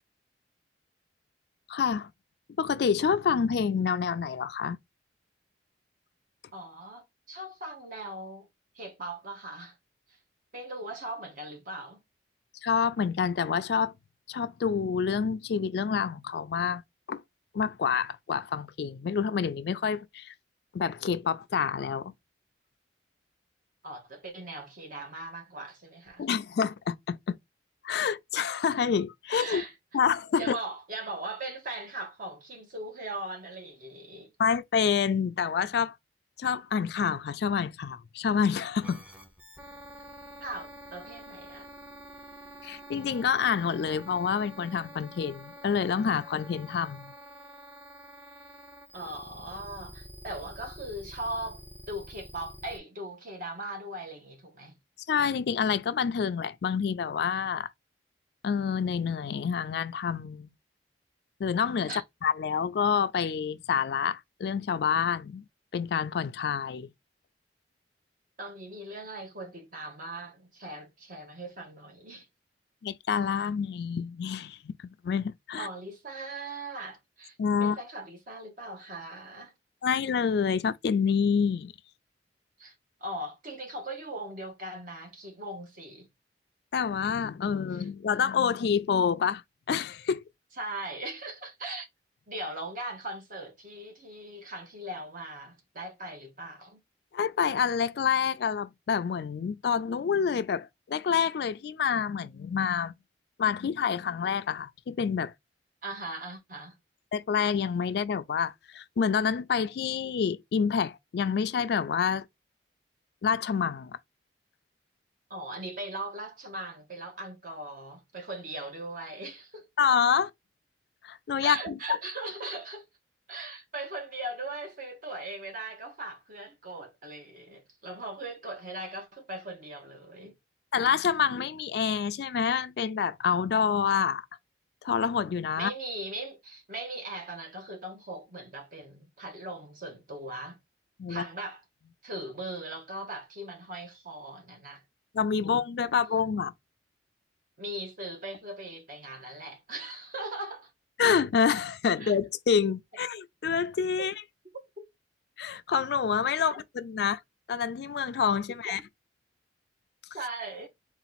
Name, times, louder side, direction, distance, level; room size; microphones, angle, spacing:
voice 1, 1.7-2.1 2.6-4.8 12.6-13.9 14.3-16.8 17.1-17.2 17.5-20.3 20.7-22.1 26.2-27.4 27.8-29.6 29.9-30.6 34.4-36.0 36.4-39.0 42.6-47.1 55.1-57.7 58.4-60.5 61.4-61.9 62.2-65.4 65.7-66.9 72.8-75.7 77.4-77.8 79.8-81.7 86.7-89.4 89.7-90.2 97.1-102.9 103.4-105.3 107.1-112.3 113.2-114.0 119.8-120.3 121.0-121.8 130.7-134.3 134.8-135.7 141.0-141.2 145.1-146.5 151.0-154.1 155.4-157.2 157.5-158.8, left 7 dB, 65° left, 0.3 m, -27 dB
voice 2, 6.5-8.5 8.7-9.8 10.5-12.0 23.8-26.3 29.3-29.7 30.4-34.3 40.4-41.7 48.9-54.7 61.9-62.0 68.4-72.3 75.6-77.4 77.6-79.5 82.6-82.7 83.0-86.1 90.6-91.9 92.3-96.8 105.8-106.7 115.3-119.7 121.4-122.8 123.3-130.3 135.6-140.6 141.1-141.6 142.0-144.8 147.6-150.7 152.0-152.2 154.0-154.1 154.8-154.9 156.4-156.6 158.6-158.8 160.1-160.7, right 1 dB, 50° right, 1.2 m, -39 dB
sound 1, 38.8-52.8, equal, 10° right, 0.6 m, -48 dB
4.0 x 2.4 x 4.0 m
head